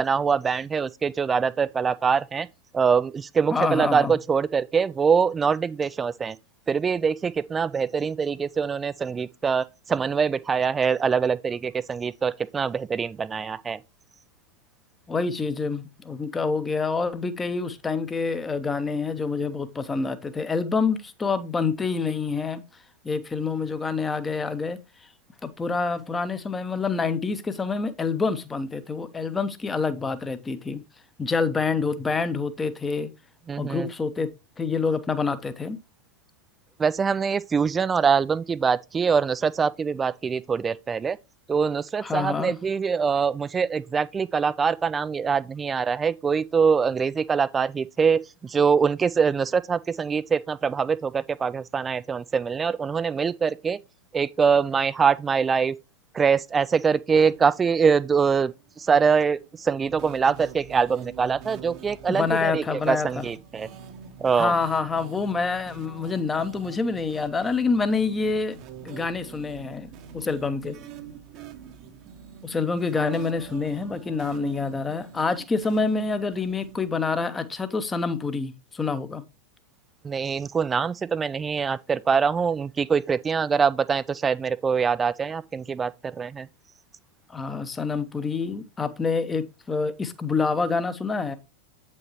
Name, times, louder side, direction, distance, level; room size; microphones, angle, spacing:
voice 1, 0.0-2.5 2.7-6.4 6.7-13.8 33.5-33.9 36.8-41.2 41.5-53.8 54.1-55.8 56.1-63.7 64.2-64.5 80.0-86.5, right 6 dB, 20° right, 0.4 m, -24 dB
voice 2, 3.5-4.1 15.1-22.6 23.0-24.8 25.4-30.8 31.2-33.1 33.6-34.3 34.6-35.8 42.0-42.5 62.1-63.2 64.3-68.6 68.8-70.8 72.4-79.2 87.3-91.4, left 4 dB, 15° left, 0.8 m, -27 dB
sound 1, 57.1-76.9, right 7 dB, 40° right, 0.9 m, -45 dB
8.3 x 5.4 x 3.0 m
figure-of-eight pair, 90°, 0 cm